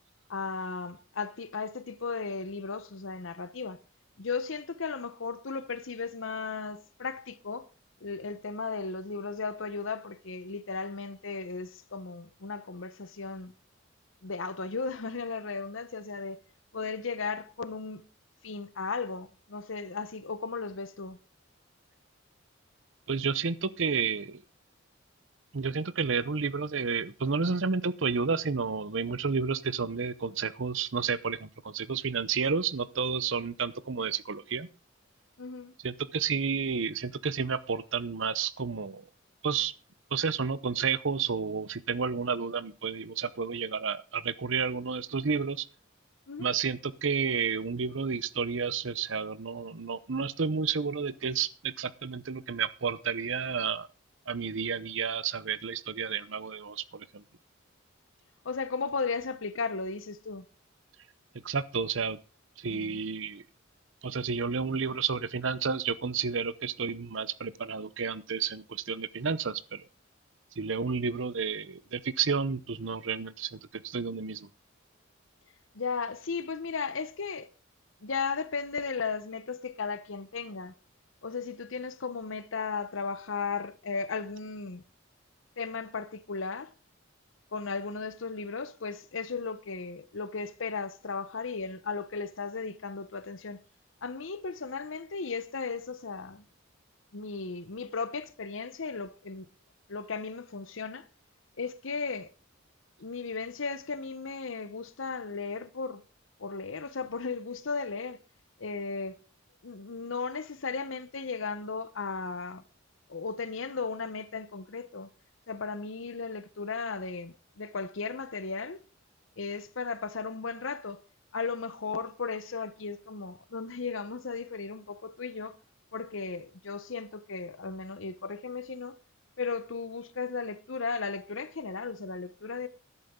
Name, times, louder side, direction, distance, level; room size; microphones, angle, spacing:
voice 1, 0.3-3.8 4.2-7.7 8.0-13.5 14.2-16.4 16.7-18.0 18.4-21.2 35.4-35.7 46.3-46.5 58.4-60.5 62.7-63.0 75.7-77.5 78.0-80.7 81.2-84.8 85.6-86.7 87.5-93.6 94.0-96.4 97.1-99.5 99.9-101.0 101.6-102.3 103.0-106.0 106.4-108.2 108.6-109.2 109.6-112.6 113.1-115.1 115.5-118.8 119.4-121.0 121.3-125.5 125.9-129.0 129.4-132.7, left 4 dB, 75° left, 0.9 m, -35 dB
voice 2, 23.1-24.4 25.5-34.7 35.8-39.0 39.4-39.7 40.1-45.7 46.4-53.9 54.3-57.2 61.4-62.2 62.6-63.4 64.0-69.9 70.6-74.5, right 5 dB, 70° right, 0.7 m, -31 dB
13.5 x 11.0 x 3.7 m
head